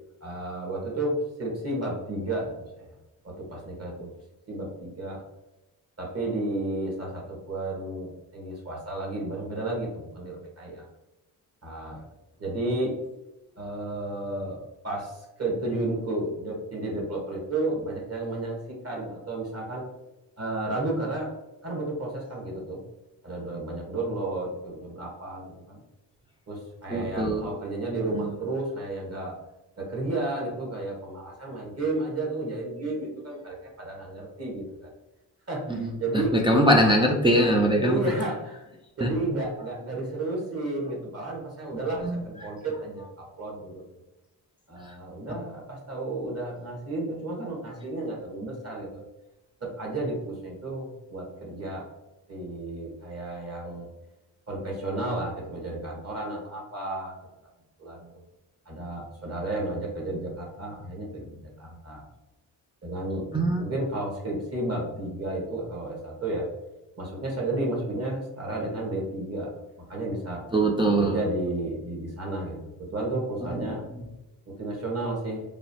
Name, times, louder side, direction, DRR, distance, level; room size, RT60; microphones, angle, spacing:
voice 1, 0.2-2.5 3.2-4.1 4.5-5.2 6.0-10.8 11.6-12.0 12.4-13.0 13.6-19.8 20.4-21.3 21.6-22.8 23.2-25.8 26.5-29.3 29.8-34.9 35.5-36.4 37.0-37.1 37.8-38.6 39.0-43.8 44.7-49.0 49.6-51.9 52.3-53.9 54.5-57.2 57.8-58.2 58.7-62.0 62.8-63.3 63.6-66.5 67.0-69.5 69.8-70.4 71.0-73.9 74.5-75.4, right 2 dB, 30° right, -2 dB, 1.2 m, -32 dB
voice 2, 26.9-27.5 35.7-38.0 39.0-39.1 42.0-42.2 63.3-63.6 70.5-71.2 73.6-73.8, right 1 dB, 10° right, 0 dB, 0.3 m, -22 dB
3.0 x 2.0 x 2.7 m, 0.98 s
supercardioid pair, 50°, 47 cm